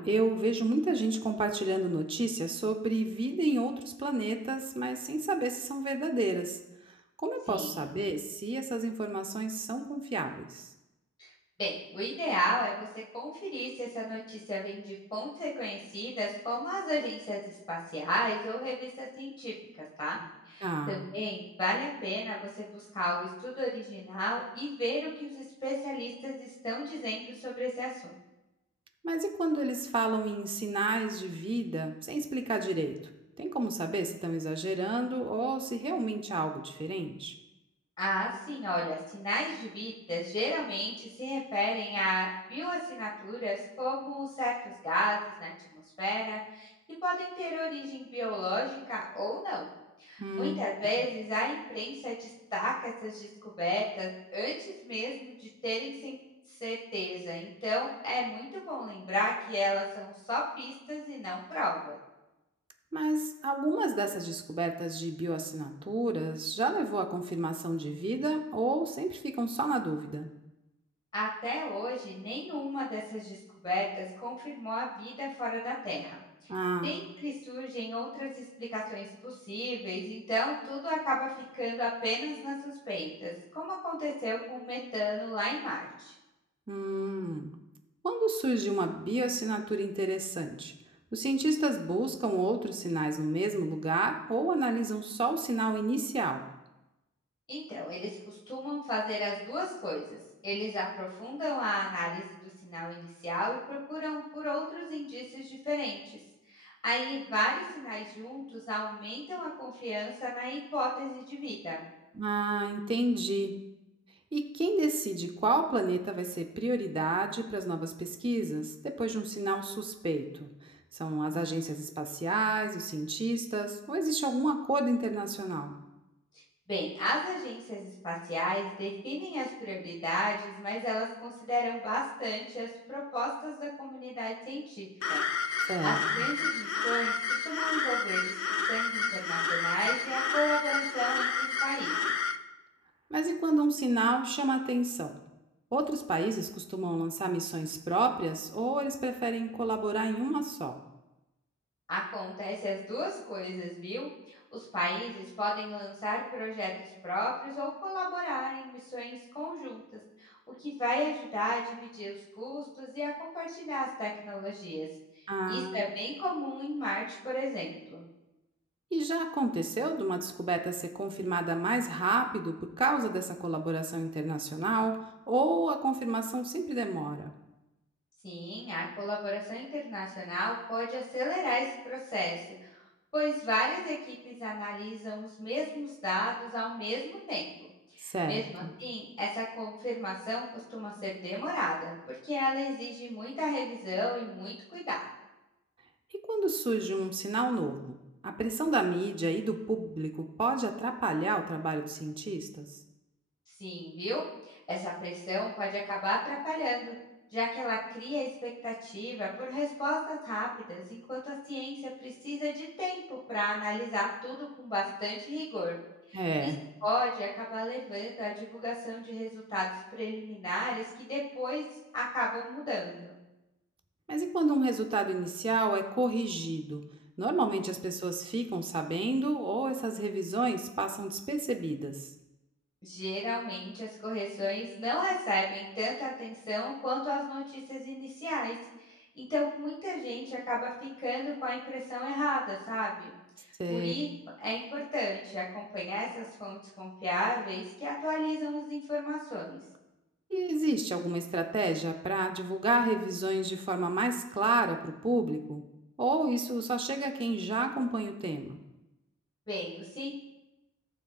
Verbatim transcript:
Eu vejo muita gente compartilhando notícias sobre vida em outros planetas, mas sem saber se são verdadeiras. Como eu posso Sim. saber se essas informações são confiáveis? Bem, o ideal é você conferir se essa notícia vem de fontes reconhecidas, como as agências espaciais ou revistas científicas, tá? Ah, Também vale a pena você buscar o estudo original e ver o que os especialistas estão dizendo sobre esse assunto. mas e quando eles falam em sinais de vida sem explicar direito? Tem como saber se estão exagerando ou se realmente há algo diferente? Ah, sim, olha, sinais de vida geralmente se referem a bioassinaturas como certos gases na atmosfera que podem ter origem biológica ou não. Hum. Muitas vezes a imprensa destaca essas descobertas antes mesmo de terem cem- certeza, então é muito bom lembrar que elas são só pistas e não provas. Mas algumas dessas descobertas de bioassinaturas já levou à confirmação de vida ou sempre ficam só na dúvida? Até hoje, nenhuma dessas descobertas confirmou a vida fora da Terra. Ah, Sempre surgem outras explicações possíveis, então tudo acaba ficando apenas nas suspeitas, como aconteceu com o metano lá em Marte. hum. Quando surge uma bioassinatura interessante, os cientistas buscam outros sinais no mesmo lugar ou analisam só o sinal inicial? Então, eles costumam fazer as duas coisas. Eles aprofundam a análise do sinal inicial e procuram por outros indícios diferentes. Aí, vários sinais juntos aumentam a confiança na hipótese de vida. Ah, entendi. E quem decide qual planeta vai ser prioridade para as novas pesquisas depois de um sinal suspeito? São as agências espaciais, os cientistas, ou existe algum acordo internacional? Bem, as agências espaciais definem as prioridades, mas elas consideram bastante as propostas da comunidade científica. As Certo. grandes missões costumam envolver discussões internacionais e a colaboração entre os países. Mas e quando um sinal chama atenção? Outros países costumam lançar missões próprias ou eles preferem colaborar em uma só? Acontece as duas coisas, viu? Os países podem lançar projetos próprios ou colaborar em missões conjuntas, o que vai ajudar a dividir os custos e a compartilhar as tecnologias. Isso é Ah, bem comum em Marte, por exemplo. e já aconteceu de uma descoberta ser confirmada mais rápido por causa dessa colaboração internacional ou a confirmação sempre demora? Sim, a colaboração internacional pode acelerar esse processo, pois várias equipes analisam os mesmos dados ao mesmo tempo. Mesmo Certo. assim, essa confirmação costuma ser demorada, porque ela exige muita revisão e muito cuidado. E quando surge um sinal novo, a pressão da mídia e do público pode atrapalhar o trabalho dos cientistas? Sim, viu? Essa pressão pode acabar atrapalhando, já que ela cria expectativa por respostas rápidas, enquanto a ciência precisa de tempo para analisar tudo com bastante rigor. Isso É. pode acabar levando à divulgação de resultados preliminares que depois acabam mudando. Mas e quando um resultado inicial é corrigido? Normalmente as pessoas ficam sabendo ou essas revisões passam despercebidas? Geralmente, as correções não recebem tanta atenção quanto as notícias iniciais. Então, muita gente acaba ficando com a impressão errada, sabe? Por isso, Sei. é importante acompanhar essas fontes confiáveis que atualizam as informações. E existe alguma estratégia para divulgar revisões de forma mais clara para o público? Ou isso só chega a quem já acompanha o tema? Bem, os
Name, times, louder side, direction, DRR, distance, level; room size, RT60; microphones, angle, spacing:
voice 1, 0.0-6.6 7.2-10.7 20.6-21.0 29.0-32.9 33.4-37.3 50.2-50.6 62.9-70.3 76.5-77.0 86.7-87.5 88.0-90.7 91.1-96.4 112.1-113.5 114.3-125.7 135.7-136.0 143.1-145.1 145.7-150.8 165.3-166.0 168.9-175.0 175.3-177.3 188.1-188.7 196.3-198.0 198.2-202.7 216.1-216.6 224.1-226.8 227.2-232.1 243.6-243.9 250.3-255.6 256.0-258.6, right 2 dB, 25° right, 6 dB, 0.6 m, -31 dB
voice 2, 7.5-7.8 11.2-11.3 11.6-12.9 13.1-20.2 20.4-28.1 38.0-46.7 47.0-49.7 50.0-56.2 56.6-62.0 71.1-73.4 73.6-76.5 76.8-86.1 97.5-100.2 100.4-106.0 106.5-111.8 121.3-121.5 126.7-137.1 137.4-142.0 151.9-164.9 165.5-168.0 178.2-182.8 183.1-187.5 187.9-195.0 203.6-206.9 207.3-215.7 216.1-216.5 216.8-221.6 221.9-223.1 227.5-227.6 232.8-238.6 238.8-240.7 241.0-243.1 243.7-244.1 244.4-249.6 259.5-260.2, left 1 dB, 20° left, -4 dB, 1.6 m, -34 dB
sound 1, 135.0-142.4, left 6 dB, 90° left, 0.5 m, -30 dB
17.5 x 6.2 x 2.4 m, 0.97 s
head